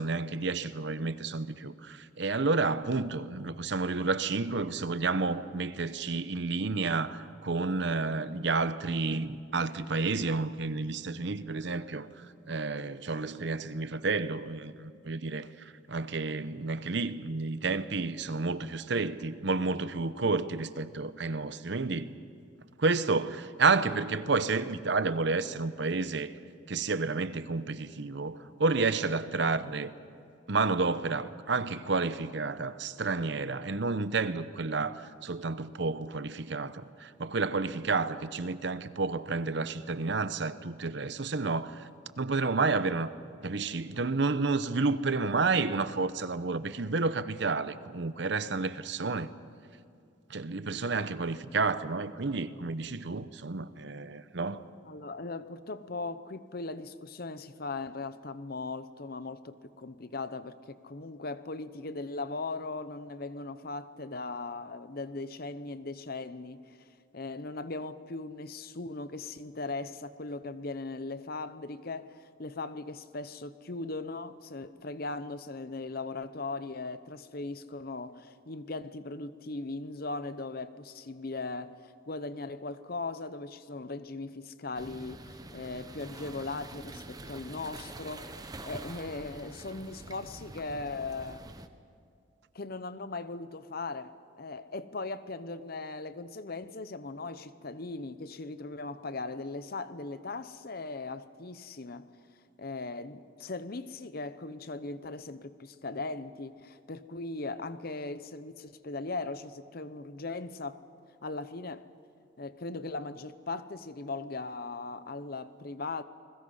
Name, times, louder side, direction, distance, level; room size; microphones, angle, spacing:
voice 1, 0.0-22.2 22.8-26.3 26.7-29.9 30.5-41.9 42.2-43.1 43.4-49.3 50.3-54.6, right 3 dB, 60° right, 0.8 m, -30 dB
voice 2, 54.9-66.6 67.1-81.8 82.1-91.4 92.5-102.0 102.6-110.8 111.2-111.9 112.4-116.0, left 3 dB, 50° left, 0.8 m, -39 dB
sound 1, 84.7-91.7, right 2 dB, 20° right, 0.9 m, -46 dB
30.0 x 21.0 x 5.6 m
head